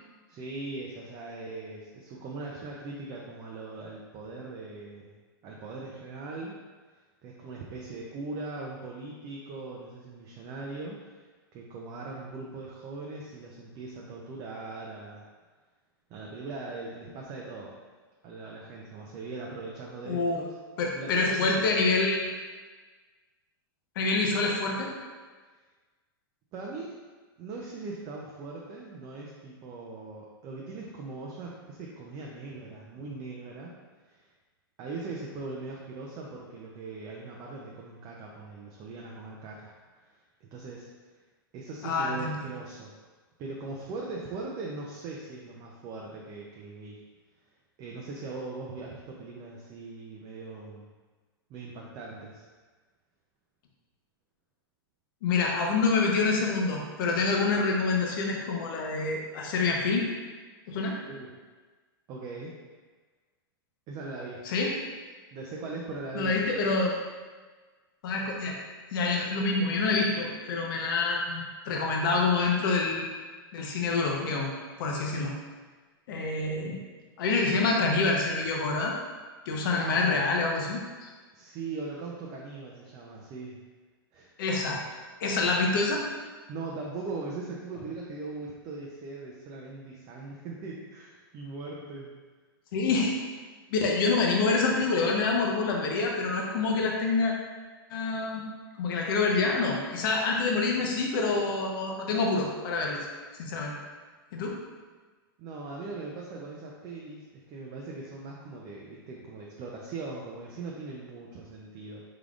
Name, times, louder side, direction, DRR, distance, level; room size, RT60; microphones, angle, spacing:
voice 1, 0.3-5.2 5.4-6.6 7.2-11.2 11.5-15.2 16.1-17.7 18.2-20.6 20.9-21.7 26.5-27.0 27.4-33.7 34.1-34.3 34.8-39.8 40.4-40.9 41.5-43.0 43.4-47.0 47.8-50.9 51.5-52.4 61.1-61.3 62.1-62.5 63.9-64.4 65.3-66.4 79.7-80.2 81.3-83.6 84.1-84.3 86.5-92.1 105.4-112.0, right 3 dB, 35° right, -2 dB, 0.5 m, -40 dB
voice 2, 20.1-20.4 20.8-22.3 24.0-24.9 41.8-42.5 55.2-60.1 60.7-61.0 64.4-64.7 66.1-66.9 68.0-68.6 68.9-73.1 73.5-74.5 74.8-75.3 76.1-76.8 77.2-78.9 79.5-81.1 84.4-84.8 85.2-86.0 92.7-93.2 93.7-97.3 97.9-98.4 98.8-103.1 103.4-103.7 104.3-104.6, left 3 dB, 60° left, 0 dB, 0.8 m, -27 dB
3.7 x 3.4 x 2.4 m, 1.4 s
hypercardioid pair, 130°, 12 cm